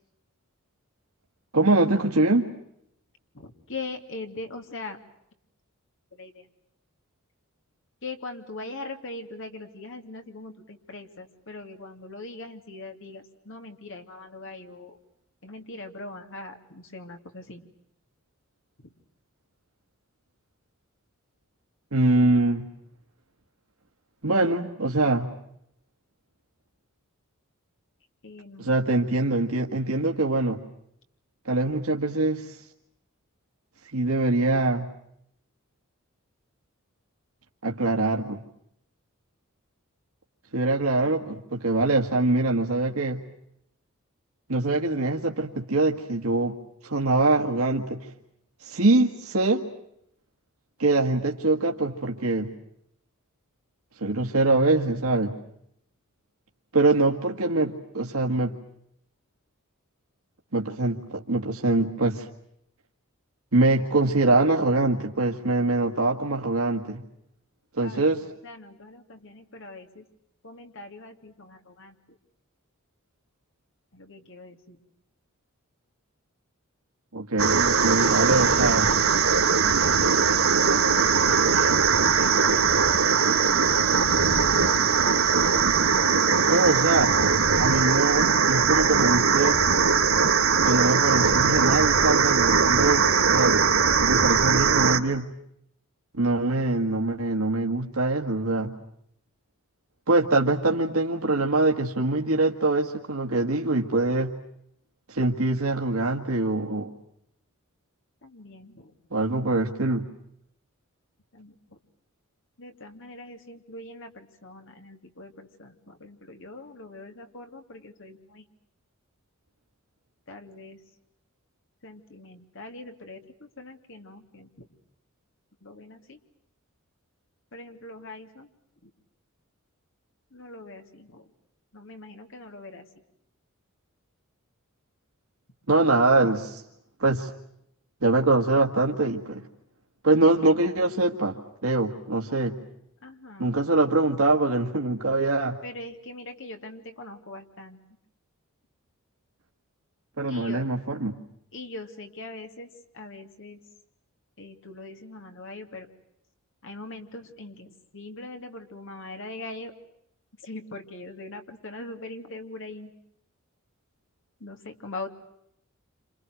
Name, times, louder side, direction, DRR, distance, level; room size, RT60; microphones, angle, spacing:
voice 1, 1.5-2.5 21.9-22.7 24.2-25.3 28.6-30.6 31.5-32.6 33.9-34.9 37.6-38.4 40.5-43.2 44.5-46.6 46.8-48.1 48.6-49.7 50.8-52.5 54.0-55.4 56.7-58.5 60.5-62.3 63.5-67.0 67.8-68.2 77.1-78.9 86.5-87.1 87.6-89.6 90.6-93.6 93.9-95.3 96.2-98.7 100.1-104.3 105.1-106.9 109.1-110.1 135.7-136.6 137.0-137.3 138.0-139.4 140.0-141.4 141.6-142.6 143.4-145.6 150.2-151.2, right 2 dB, 90° right, 1 dB, 1.8 m, -23 dB
voice 2, 3.3-5.0 6.1-6.4 8.0-15.0 15.4-17.6 18.8-18.9 24.4-24.5 28.2-28.8 41.0-41.2 67.8-68.1 68.4-70.1 70.4-72.0 73.9-74.8 78.0-78.9 79.2-82.7 83.0-83.8 108.2-108.9 111.3-111.8 112.6-118.4 120.3-120.8 121.8-124.7 125.6-126.2 127.5-128.5 128.8-128.9 130.3-131.3 131.7-132.8 143.0-143.6 145.6-147.8 150.3-150.7 151.5-152.7 152.9-153.6 154.4-155.9 156.6-159.7 160.4-162.9 164.4-165.1, left 2 dB, 65° left, 5 dB, 3.0 m, -42 dB
sound 1, 77.4-95.0, right 6 dB, 70° right, 2.4 m, -21 dB
29.5 x 27.5 x 6.3 m, 0.74 s
head